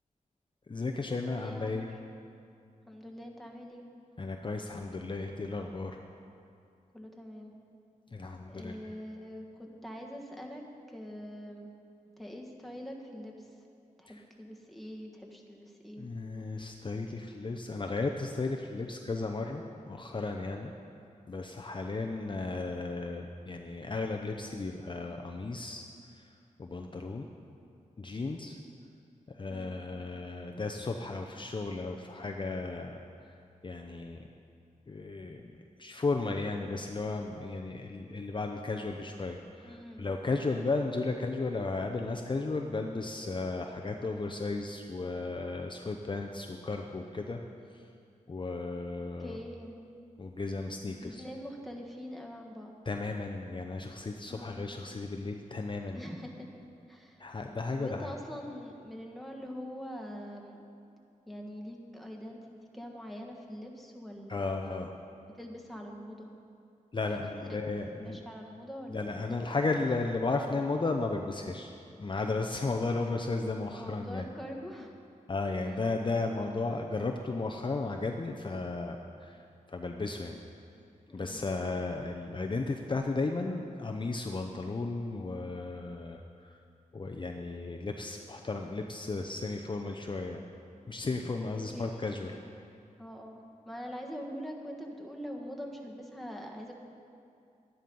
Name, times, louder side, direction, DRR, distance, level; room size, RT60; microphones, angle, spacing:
voice 1, 0.7-1.9 4.2-6.0 8.1-8.8 14.1-14.2 16.0-20.7 21.3-25.8 26.6-27.3 28.0-28.6 29.3-33.3 33.6-34.2 34.9-35.5 35.8-47.4 47.7-47.8 48.3-49.4 50.2-51.2 52.9-56.0 57.2-58.1 64.3-64.9 66.9-68.2 68.9-71.7 72.0-74.3 75.3-79.4 79.7-80.4 81.1-86.6 86.9-90.4 90.9-92.3, left 3 dB, 35° left, 3 dB, 0.7 m, -34 dB
voice 2, 1.2-1.9 2.9-3.9 6.9-7.5 8.5-10.6 10.9-11.7 12.2-13.5 14.0-16.1 29.5-29.8 39.6-40.1 49.2-49.8 51.0-52.7 54.3-54.6 55.9-56.5 56.9-57.2 57.7-60.6 61.2-62.4 62.7-64.9 65.3-66.3 67.1-67.6 67.9-69.5 73.7-74.9 81.1-81.4 91.7-92.0 93.0-96.7, equal, ahead, 0 dB, 1.6 m, -44 dB
11.5 x 10.5 x 5.4 m, 2.5 s
cardioid pair, 65°, 14 cm